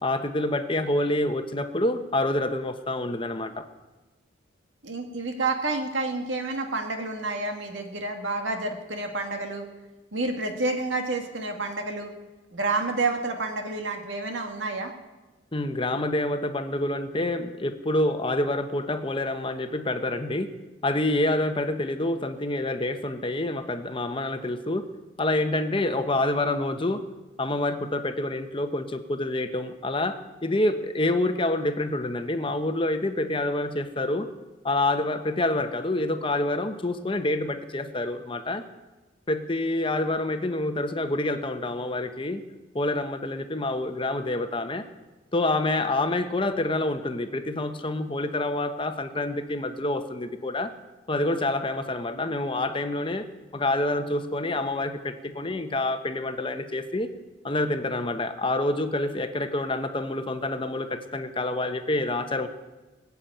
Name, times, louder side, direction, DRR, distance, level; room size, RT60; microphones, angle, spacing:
voice 1, 0.0-3.7 15.5-20.5 20.8-24.9 25.2-27.0 27.4-34.3 34.6-38.6 39.3-42.4 42.7-44.8 45.3-50.7 51.1-53.3 53.5-57.1 57.4-62.5, left 2 dB, 30° left, 8 dB, 0.9 m, -27 dB
voice 2, 4.8-9.7 10.1-12.1 12.5-14.9, right 3 dB, 85° right, 4 dB, 2.0 m, -29 dB
20.5 x 7.1 x 9.1 m, 1.2 s
head